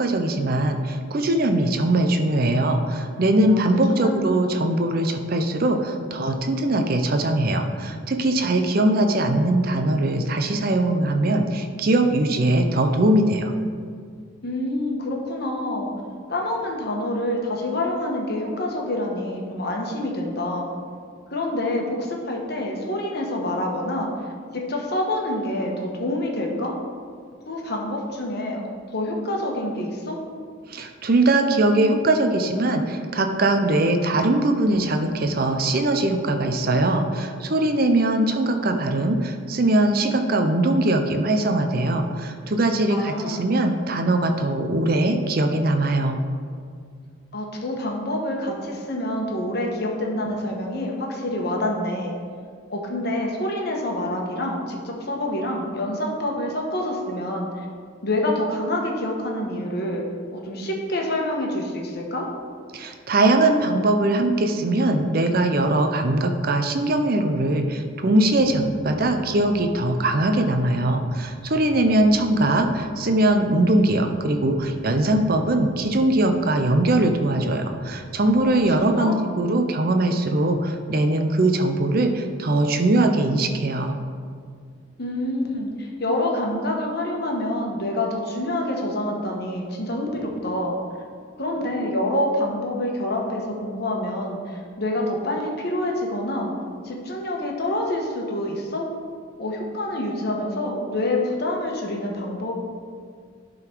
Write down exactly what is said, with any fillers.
효과적이지만 꾸준함이 정말 중요해요. 뇌는 반복적으로 정보를 접할수록 더 튼튼하게 저장해요. 특히 잘 기억나지 않는 단어를 다시 사용하면 기억 유지에 더 도움이 돼요. 음, 그렇구나. 까먹는 단어를 다시 활용하는 게 효과적이라니 좀 안심이 된다. 그런데 복습할 때 소리 내서 말하거나 직접 써보는 게 더 도움이 될까? 두 방법 중에 더 효과적인 게 있어? 둘 다 기억에 효과적이지만 각각 뇌의 다른 부분을 자극해서 시너지 효과가 있어요. 소리 내면 청각과 발음, 쓰면 시각과 운동 기억이 활성화돼요. 두 가지를 같이 아, 쓰면 단어가 더 오래 기억에 남아요. 아, 두 방법을 같이 쓰면 더 오래 기억된다는 설명이 확실히 와닿네. 어, 근데 소리 내서 말하기랑 직접 써보기랑 연산법을 섞어서 쓰면 뇌가 더 강하게 기억하는 이유를 어, 좀 쉽게 설명해 줄 수 있을까? 다양한 방법을 함께 쓰면 뇌가 여러 감각과 신경회로를 동시에 자극받아 기억이 더 강하게 남아요. 소리 내면 청각, 쓰면 운동기억, 그리고 연상법은 기존 기억과 연결을 도와줘요. 정보를 여러 진짜? 방식으로 경험할수록 뇌는 그 정보를 더 중요하게 인식해요. 음, 여러 감각을 활용하면 뇌가 더 중요하게 저장한다니 진짜 흥미롭다. 그런데 여러 방법을 결합해서 공부하면 뇌가 더 빨리 피로해지거나 집중력이 떨어질 수도 있어? 어, 효과는 유지하면서 뇌의 부담을 줄이는 방법?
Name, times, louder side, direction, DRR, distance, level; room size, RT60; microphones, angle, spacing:
voice 1, 0.0-13.5 30.7-46.2 62.7-84.0, right 1 dB, 45° right, 5 dB, 0.6 m, -21 dB
voice 2, 3.5-4.2 14.4-15.9 16.3-20.7 21.3-24.1 24.5-26.7 27.4-28.6 28.9-30.2 42.9-43.5 47.3-52.1 52.7-57.5 58.0-60.0 60.3-62.3 79.0-79.2 85.0-90.8 91.4-96.5 96.8-98.9 99.4-102.6, left 1 dB, 50° left, 0 dB, 1.2 m, -27 dB
sound 1, 68.2-78.4, left 1 dB, 25° right, 1.6 m, -45 dB
11.0 x 3.9 x 4.6 m, 2.1 s
head